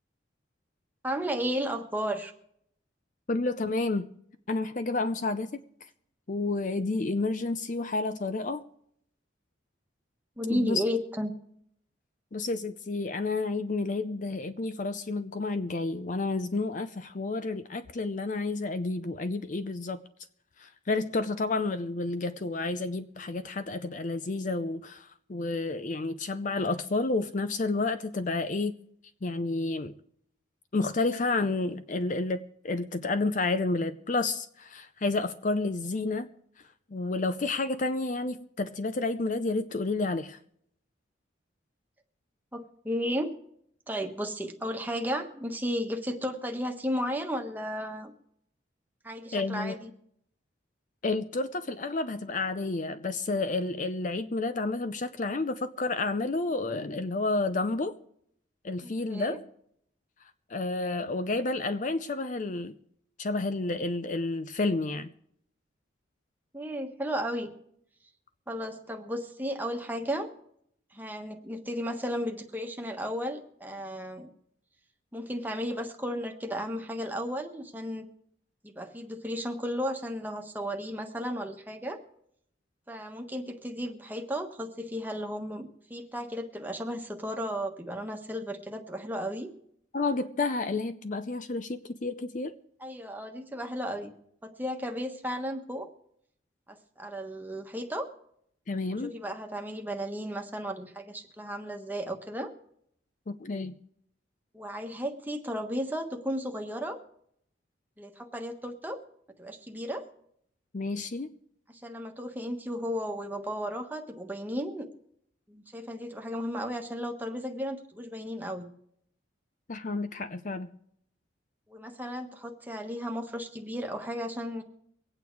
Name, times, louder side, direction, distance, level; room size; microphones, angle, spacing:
voice 1, 1.0-2.3 10.4-11.3 42.5-43.3 43.9-48.1 49.0-49.9 58.8-59.4 66.5-67.5 68.5-70.3 70.9-74.3 75.1-78.1 78.6-82.0 82.9-89.5 92.8-94.1 94.4-95.9 96.7-98.1 99.0-102.5 104.5-107.0 108.0-109.0 109.4-110.0 111.7-114.9 115.5-118.7 121.7-124.6, equal, 10° right, 1.4 m, -34 dB
voice 2, 3.3-4.1 4.5-5.6 6.3-8.6 10.5-10.8 12.3-20.0 20.6-28.7 29.2-29.9 30.7-36.3 36.9-40.4 49.3-49.9 51.0-57.9 58.6-59.4 60.5-62.7 63.2-65.1 89.9-92.5 98.7-99.2 103.3-103.8 110.7-111.3 119.7-120.7, left 3 dB, 40° left, 0.6 m, -30 dB
23.5 x 8.9 x 4.7 m
head